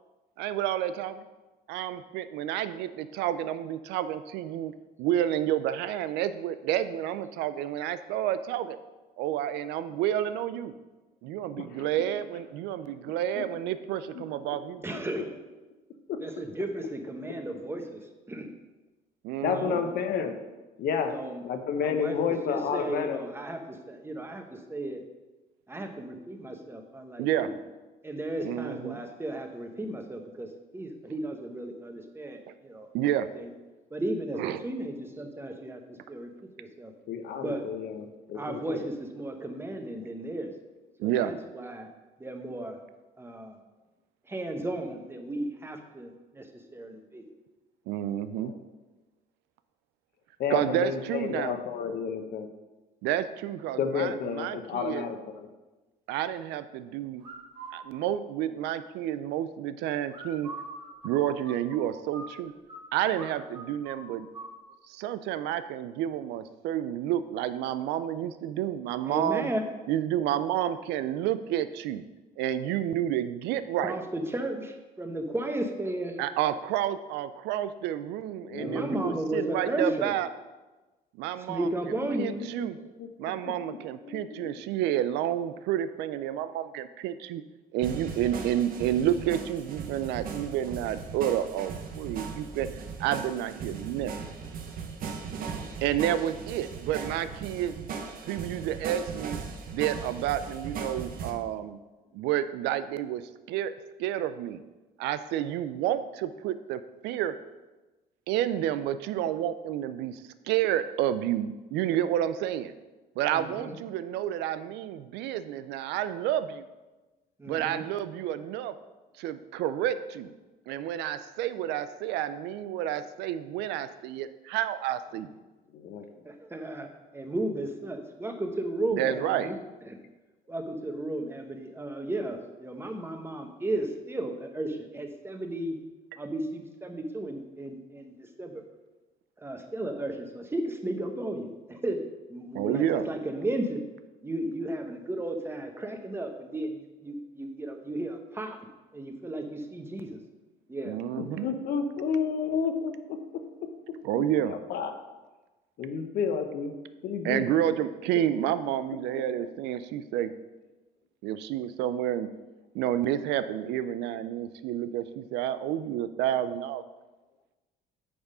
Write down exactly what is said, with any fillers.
I ain't with all that talking. I'm fin- when I get to talking, I'm gonna be talking to you wailing your behind. That's what that's when I'm gonna talk. And when I start talking, oh, I, and I'm wailing on you. You gonna be glad when you gonna be glad when this pressure come up off you. There's a difference in command of voices. Mm-hmm. That's what I'm saying. Yeah, so I command the voice to automatic. You know, I have to say, you know, I have to say it. I have to repeat myself, unlike yeah. you. And there is times mm-hmm. where I still have to repeat myself because he's he doesn't really understand, you know, yeah. things. But even as a teenager, sometimes you have to still repeat yourself. But yeah. our voices is more commanding than theirs. So yeah. that's why they're more uh, hands-on than we have to necessarily be. Mm-hmm. Because that's true now. That's true because my, my kids, I didn't have to do, most with my kids most of the time, King, Georgia, and you are so true. I didn't have to do nothing, but sometimes I can give them a certain look like my mama used to do. My mom Amen. used to do. My mom can look at you and you knew to get right. Across the church, from the choir stand. Across, across the room, and, and if you were sitting right there by, my mom can pinch you. My mama can pinch you, and she had long, pretty fingernails. My mama can pinch you, and you and, and, and look at you. You better not, you better not utter a word. You better, I better not hear nothing. And that was it. But my kids, people used to ask me that about them, you know, um, but like they were scared, scared of me. I said, you want to put the fear in them, but you don't want them to be scared of you. You get what I'm saying? But I mm-hmm. want you to know that I mean business. Now, I love you, mm-hmm. but I love you enough to correct you. And when I say what I say, I mean what I say when I say it, how I say it. And move as such. Welcome to the room. That's Ebony. Right. Welcome to the room, Ebony. Uh, yeah, you know, my, my mom is still an Urshan at seventy. I'll be seventy-two in, in, in December. Uh, still an Urshan, so she can sneak up on you. Oh, like, yeah. It's like a ninja. You you having a good old time, cracking up, and then you you get a, you hear a pop, and you feel like you see Jesus. Yeah. Mm-hmm. Oh yeah. And you feel like you. And girl, King, my mom used to have this saying. She say, if she was somewhere and you know, and this happens every now and then, she'll look at, she said, I owe you a thousand dollars.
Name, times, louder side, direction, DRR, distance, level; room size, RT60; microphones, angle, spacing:
voice 1, 0.4-1.3 1.7-4.7 5.0-8.8 9.2-10.7 11.2-14.8 19.2-19.8 27.2-27.5 28.4-29.0 32.9-33.3 34.4-34.6 41.0-41.3 47.9-48.5 50.5-51.5 53.0-55.1 56.1-57.3 57.7-60.5 61.0-62.5 62.9-64.3 64.9-69.5 69.9-72.0 72.4-74.0 76.2-80.3 81.2-81.7 82.2-82.8 83.2-87.4 87.7-92.7 93.0-94.1 95.8-97.7 98.2-99.4 99.7-101.8 102.1-103.2 103.5-103.7 104.0-104.6 105.0-107.3 108.3-110.2 110.5-112.7 113.2-116.7 117.5-118.7 119.2-120.3 120.7-125.3 128.9-129.5 142.5-143.1 150.8-151.5 154.0-154.6 157.2-160.3 161.2-162.3 162.7-166.8, right 11 dB, 90° right, 13 dB, 0.4 m, -30 dB
voice 2, 14.8-15.3 16.2-18.5 19.5-20.0 21.1-21.4 21.8-25.0 25.7-27.5 28.0-30.5 30.7-32.9 33.3-33.5 33.9-35.8 36.1-36.3 36.6-36.9 37.4-37.7 38.3-40.5 41.0-41.9 42.2-42.8 43.2-43.6 44.3-47.3 69.0-69.7 73.8-76.2 78.6-80.1 81.5-82.3 95.5-95.7 113.3-113.8 117.4-117.8 126.2-126.9 127.1-129.6 129.9-130.0 130.5-135.7 136.2-138.6 139.4-142.0 142.3-143.8 144.2-148.6 148.9-150.2 150.7-151.0 151.3-151.5, right 1 dB, 15° right, 5 dB, 0.9 m, -34 dB
voice 3, 19.4-20.3 20.8-21.1 21.4-23.2 37.1-38.8 48.4-48.6 50.4-52.5 53.8-55.2 78.4-79.2 82.6-82.7 83.0-83.8 84.0-84.5 125.7-126.0 151.2-153.2 154.1-154.9 155.8-156.7 157.0-157.4, left 6 dB, 65° left, 7 dB, 0.8 m, -31 dB
sound 1, 57.2-57.8 60.1-62.8 63.1-63.3 63.5-64.5, right 3 dB, 30° right, 2.1 m, -42 dB
sound 2, 87.8-101.3, right 5 dB, 60° right, 1.0 m, -38 dB
8.5 x 3.5 x 5.5 m, 1.2 s
cardioid pair, 110°, 17 cm